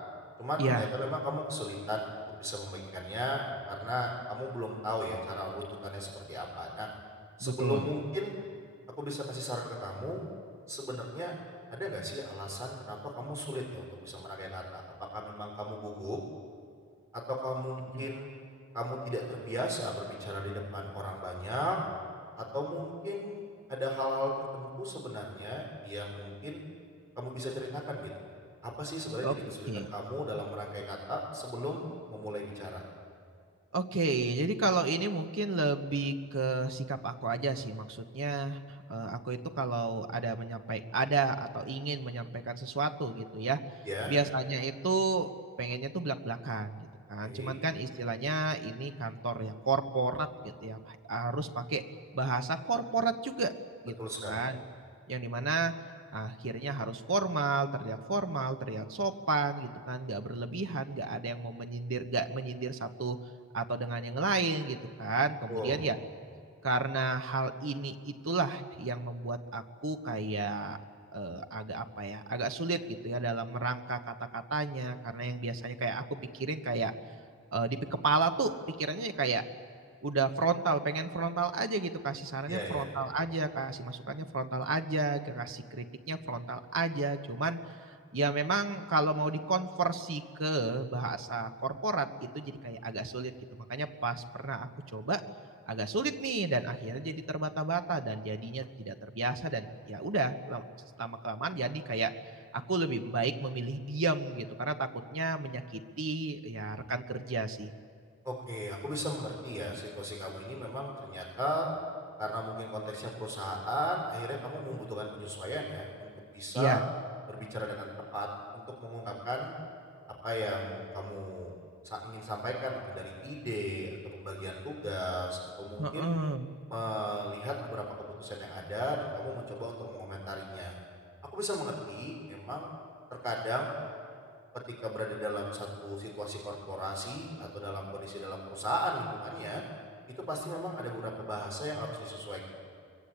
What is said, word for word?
Cuman ternyata Iya. memang kamu kesulitan untuk bisa membagikannya karena kamu belum tahu ya cara runtutannya seperti apa. Nah, sebelum Betul. mungkin aku bisa kasih saran ke kamu, sebenarnya ada nggak sih alasan kenapa kamu sulit ya untuk bisa merangkai kata? Apakah memang kamu gugup? Ataukah mungkin kamu tidak terbiasa berbicara di depan orang banyak? Atau mungkin ada hal-hal tertentu sebenarnya yang mungkin kamu bisa ceritakan gitu? Apa sih sebenarnya jadi kesulitan Oke. kamu dalam merangkai kata sebelum memulai bicara? Oke, jadi kalau ini mungkin lebih ke sikap aku aja sih. Maksudnya, eee, aku itu kalau ada menyampai ada atau ingin menyampaikan sesuatu gitu ya, Ya? biasanya itu pengennya tuh blak-blakan gitu kan. Cuman kan Baik. istilahnya ini kantor ya, korporat gitu ya, harus pakai bahasa korporat juga Betul gitu sekali. kan. Yang di mana akhirnya harus formal, terlihat formal, terlihat sopan gitu kan, nggak berlebihan, nggak ada yang mau menyindir nggak menyindir satu atau dengan yang lain gitu kan. Kemudian ya Betul. karena hal ini itulah yang membuat aku kayak, eee, agak apa ya, agak sulit gitu ya dalam merangka kata-katanya karena yang biasanya kayak aku pikirin kayak, eee, di kepala tuh pikirannya kayak udah frontal, pengen frontal aja gitu, kasih sarannya Iya iya. frontal aja, kasih masukannya frontal aja, kasih kritiknya frontal aja. Cuman ya memang kalau mau dikonversi ke bahasa korporat itu jadi kayak agak sulit gitu. Makanya pas pernah aku coba agak sulit nih dan akhirnya jadi terbata-bata dan jadinya tidak terbiasa dan ya udah lam lama-kelamaan jadi kayak aku lebih baik memilih diam gitu karena takutnya menyakiti ya rekan kerja sih. Oke, aku bisa mengerti ya situasi kamu ini memang ternyata karena mungkin konteksnya perusahaan, akhirnya kamu membutuhkan penyesuaian ya untuk bisa Iya, berbicara dengan tepat, untuk mengungkapkan apa yang kamu sa- ingin sampaikan mungkin dari ide atau pembagian tugas atau mungkin heeh, melihat beberapa keputusan yang ada dan kamu mencoba untuk mengomentarinya. Aku bisa mengerti memang terkadang ketika berada dalam satu situasi korporasi atau dalam kondisi dalam perusahaan lingkungannya, itu pasti memang ada beberapa bahasa yang harus disesuaikan.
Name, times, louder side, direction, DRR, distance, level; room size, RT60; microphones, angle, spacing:
voice 1, 0.4-6.9 7.4-8.3 9.0-10.3 10.7-11.3 11.7-14.8 15.1-16.2 17.1-18.3 18.7-21.8 22.4-26.6 27.2-28.1 28.6-32.8 43.9-44.1 47.2-47.6 54.0-54.4 65.5-65.8 82.5-82.9 108.2-111.7 112.2-116.8 117.3-118.3 118.5-119.6 120.2-121.5 121.8-126.1 126.7-130.8 131.3-132.7 133.2-133.7 134.5-139.6 140.1-142.5, equal, 15° right, -1 dB, 4.0 m, -36 dB
voice 2, 7.4-7.9 17.9-18.1 29.2-29.3 29.7-29.9 33.7-43.6 44.1-45.3 45.6-51.8 52.1-53.5 53.8-53.9 54.2-54.6 55.1-55.7 56.1-63.2 63.5-66.0 66.6-70.8 71.1-76.0 76.4-76.9 77.5-79.4 80.0-87.6 88.1-95.2 95.7-100.6 101.0-102.1 102.5-107.7 116.5-116.8 125.8-126.6, right 3 dB, 70° right, 8 dB, 1.2 m, -32 dB
23.0 x 21.5 x 8.7 m, 2.1 s
head